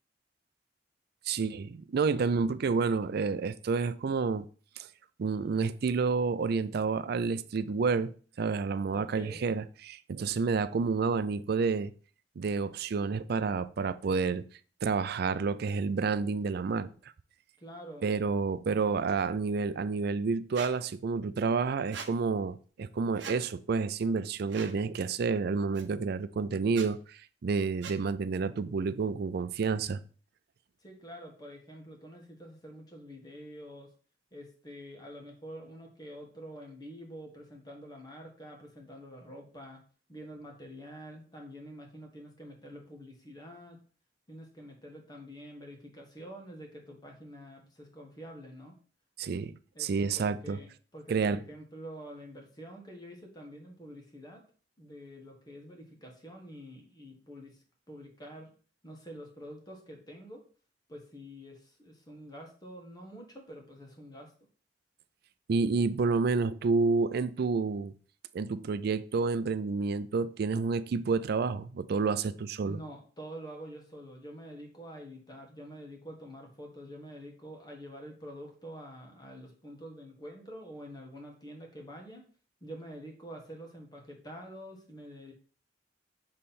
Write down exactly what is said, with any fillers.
Sí, no, y también porque, bueno, eh, esto es como un, un estilo orientado al streetwear, ¿sabes? A la moda callejera. Entonces me da como un abanico de, de opciones para, para poder trabajar lo que es el branding de la marca. Claro, Pero, pero a nivel, a nivel virtual, así como tú trabajas, es como, es como eso, pues, esa inversión que le tienes que hacer al momento de crear el contenido, de, de mantener a tu público con confianza. sí, claro, por ejemplo, tú necesitas hacer muchos videos, este, a lo mejor uno que otro en vivo, presentando la marca, presentando la ropa, viendo el material, también me imagino tienes que meterle publicidad, tienes que meterle también verificaciones de que tu página pues, es confiable, ¿no? Sí, sí, Este, exacto. porque, porque, por Crear, ejemplo, la inversión que yo hice también en publicidad, de lo que es verificación y, y public- publicar, no sé, los productos que tengo, pues sí, es, es un gasto, no mucho, pero pues es un gasto. y, y por lo menos tú en tu, en tu proyecto o emprendimiento tienes un equipo de trabajo o todo lo haces tú solo. No, todo lo hago yo solo. Yo me dedico a editar, yo me dedico a tomar fotos, yo me dedico a llevar el producto a, a los puntos de encuentro o en alguna tienda que vaya. Yo me dedico a hacer los empaquetados, me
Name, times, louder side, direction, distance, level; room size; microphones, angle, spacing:
voice 1, 1.3-4.5 4.8-4.9 5.2-8.1 8.4-11.9 12.4-14.5 14.8-16.9 18.0-30.0 49.2-49.5 49.8-50.6 51.1-51.4 65.5-67.9 68.3-72.8, right 4 dB, 60° right, 0.4 m, -29 dB
voice 2, 8.9-9.5 17.6-18.0 30.8-33.9 34.3-39.8 40.1-43.8 44.3-48.8 49.7-54.4 54.8-57.6 57.9-58.5 58.8-60.4 60.9-64.3 72.6-82.3 82.6-85.3, equal, 20° left, 1.4 m, -47 dB
Squeak, 20.5-20.7 21.9-22.1 23.2-23.4 24.5-24.8 25.7-25.8 26.7-26.9 27.8-28.0, right 6 dB, 75° right, 0.9 m, -41 dB
7.3 x 3.2 x 4.2 m
head